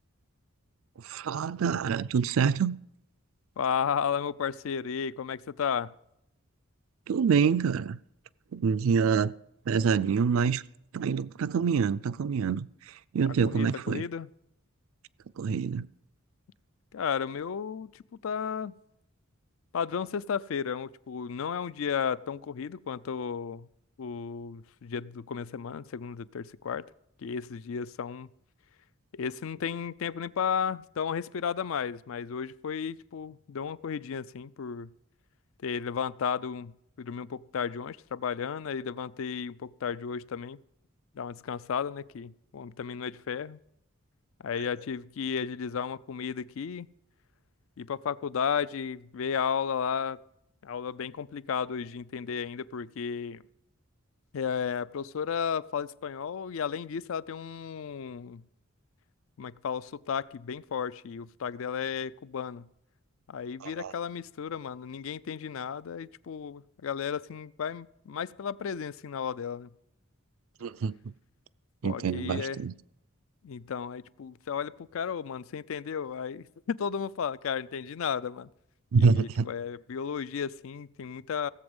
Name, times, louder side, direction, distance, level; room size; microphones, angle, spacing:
voice 1, 1.0-2.8 7.1-8.0 8.5-9.3 9.7-10.6 10.9-12.7 13.1-14.1 15.4-15.9 63.6-63.9 70.6-70.9 71.8-72.7 78.9-79.5, right 6 dB, 70° right, 0.4 m, -26 dB
voice 2, 3.6-5.9 13.4-14.3 16.9-18.7 19.7-23.7 24.0-26.8 27.2-28.3 29.2-34.9 35.6-40.6 41.1-43.6 44.4-46.9 47.8-50.2 50.6-53.4 54.3-58.4 59.4-62.7 63.3-69.7 71.8-72.6 73.4-78.5 78.9-81.5, left 7 dB, 65° left, 0.4 m, -33 dB
17.0 x 7.9 x 5.4 m
head